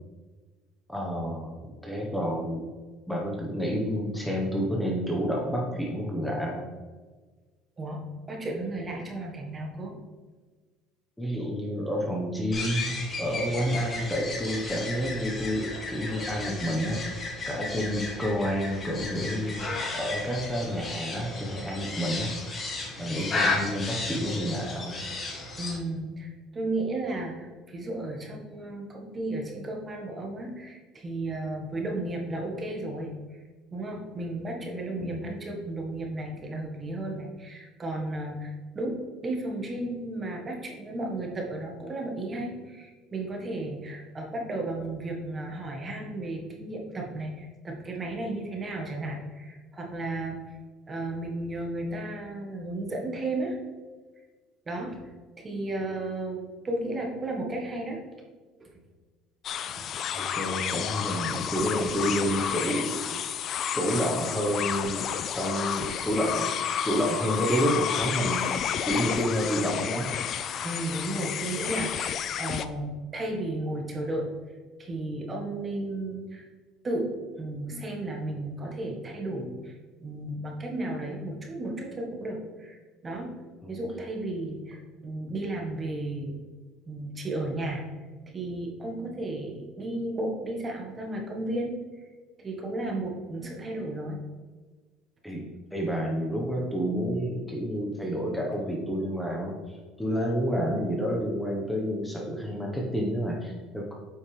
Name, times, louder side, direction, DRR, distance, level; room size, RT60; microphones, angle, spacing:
voice 1, 0.9-2.6 3.1-6.7 11.2-17.2 17.5-22.5 23.0-24.9 35.0-35.2 60.1-63.2 63.7-65.1 65.3-66.5 66.8-68.4 68.8-70.1 83.6-83.8 95.2-95.5 95.7-103.9, equal, 5° left, -2 dB, 1.3 m, -29 dB
voice 2, 8.3-10.0 25.6-33.1 33.7-50.4 50.9-53.6 54.7-55.0 55.4-58.0 58.6-58.7 70.6-74.3 74.8-76.5 76.8-83.3 83.7-86.4 86.9-87.8 88.3-91.8 92.4-94.2, right 2 dB, 25° right, 1 dB, 1.7 m, -34 dB
sound 1, 12.5-25.8, left 3 dB, 30° left, 2.0 m, -34 dB
sound 2, 59.4-72.7, left 9 dB, 50° left, 0.4 m, -31 dB
9.1 x 5.6 x 3.5 m, 1.4 s
supercardioid pair, 105°, 0 cm